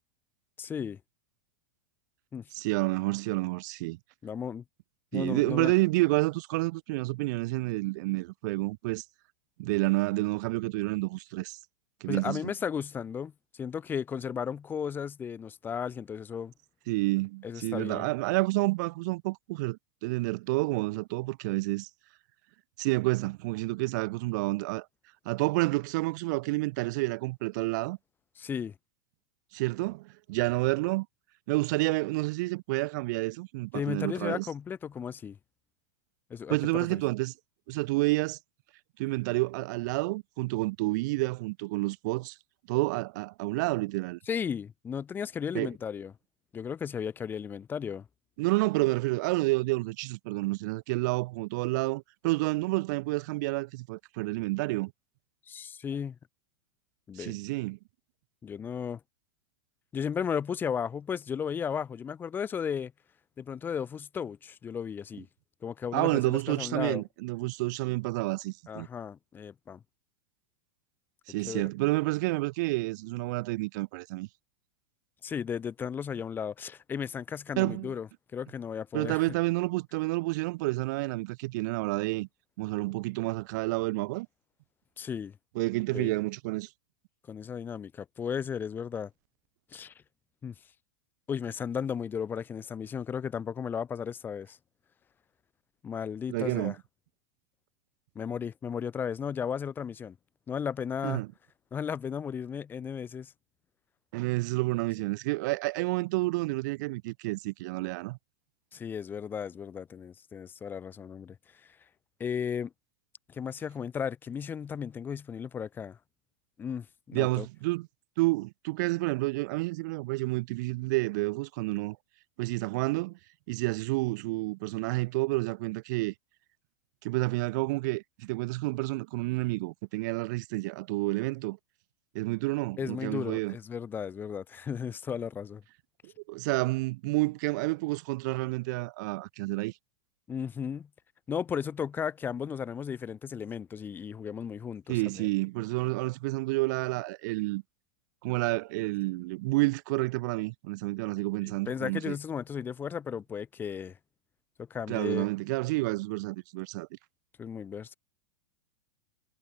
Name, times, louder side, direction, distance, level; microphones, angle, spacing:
voice 1, 0.6-1.0 2.3-2.5 4.2-4.6 5.1-5.7 12.1-16.5 17.4-18.1 28.4-28.7 33.7-35.4 36.3-37.0 44.3-46.1 46.5-48.1 55.5-56.2 57.1-57.4 58.4-59.0 59.9-62.9 63.4-65.3 65.6-67.0 68.7-69.8 71.4-71.7 75.2-79.2 85.0-85.3 85.9-86.1 87.3-89.1 89.7-89.9 90.4-90.5 91.3-94.6 95.8-96.8 98.2-100.2 100.5-101.2 101.7-103.3 108.7-111.4 111.6-111.8 112.2-112.7 113.3-116.0 116.6-117.5 132.8-135.6 140.3-140.9 141.3-145.3 151.4-154.0 154.7-155.3 157.4-158.0, left 7 dB, 10° left, 2.3 m, -35 dB
voice 2, 2.5-4.0 5.1-9.0 9.6-11.6 12.0-12.5 16.9-21.9 22.8-24.9 25.3-28.0 29.5-31.1 31.5-34.5 36.5-37.3 37.7-38.4 39.0-42.3 42.7-44.2 45.5-45.7 48.4-54.9 57.2-57.8 65.9-68.9 71.3-74.3 77.6-77.9 78.9-82.3 82.6-84.3 85.5-86.7 96.3-96.7 101.0-101.3 104.1-108.2 117.1-117.9 118.2-122.0 122.4-123.2 123.5-126.1 127.0-131.6 132.1-133.6 136.0-139.7 144.9-147.6 148.2-152.2 154.9-157.0, right 22 dB, 35° right, 0.7 m, -29 dB
supercardioid pair, 180°, 17 cm